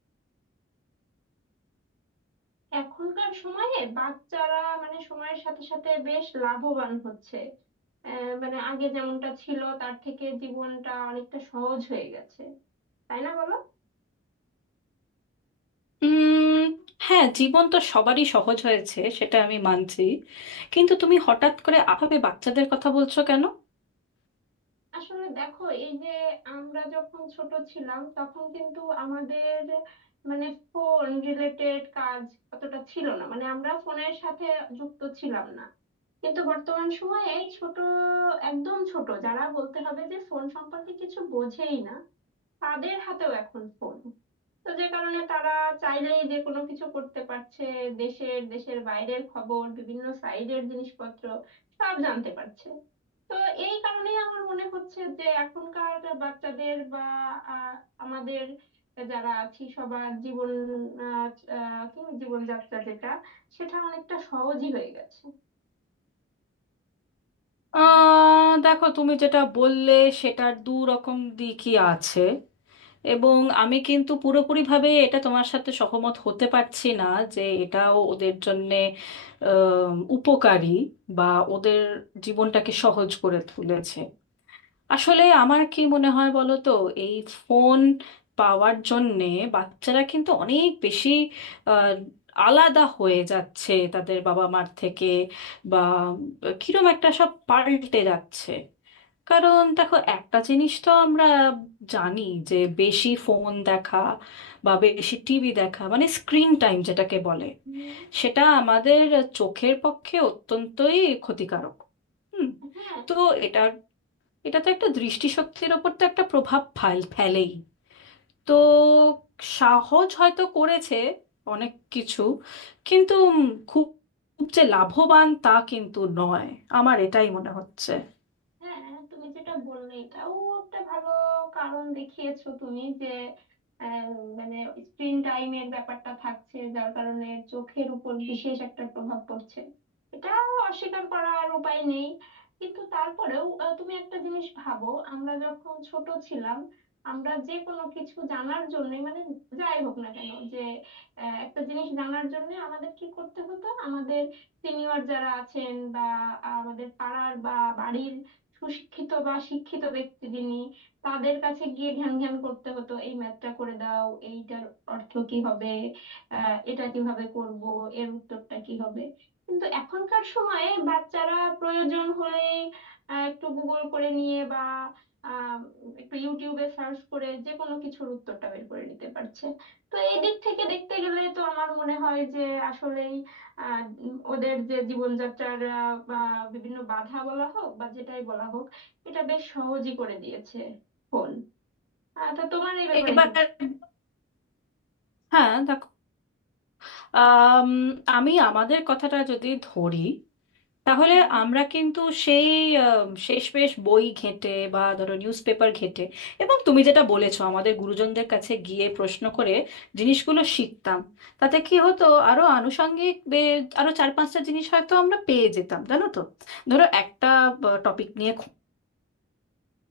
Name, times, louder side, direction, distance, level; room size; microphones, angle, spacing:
voice 1, 2.7-7.5 8.0-12.5 13.1-13.6 24.9-30.0 30.2-32.3 32.6-35.7 36.2-42.0 42.6-44.0 44.6-52.8 53.3-58.5 59.0-65.3 87.8-88.0 107.7-108.1 112.7-113.0 128.6-133.3 133.8-139.4 140.2-146.7 147.0-152.9 153.2-158.2 158.6-169.1 169.5-174.9 175.2-190.7 191.1-191.4 192.2-193.2 201.1-201.4, right 3 dB, 80° right, 1.0 m, -30 dB
voice 2, 16.0-16.7 17.0-23.5 67.7-72.4 73.0-84.1 84.9-92.1 92.4-98.6 99.3-107.5 107.8-111.7 112.3-112.5 113.1-113.8 114.5-117.6 118.5-121.1 121.5-123.9 124.4-128.0 192.9-193.7 195.3-195.8 196.8-200.1 200.9-211.1 211.4-218.5, left 5 dB, 75° left, 0.3 m, -21 dB
2.7 x 2.0 x 3.0 m
head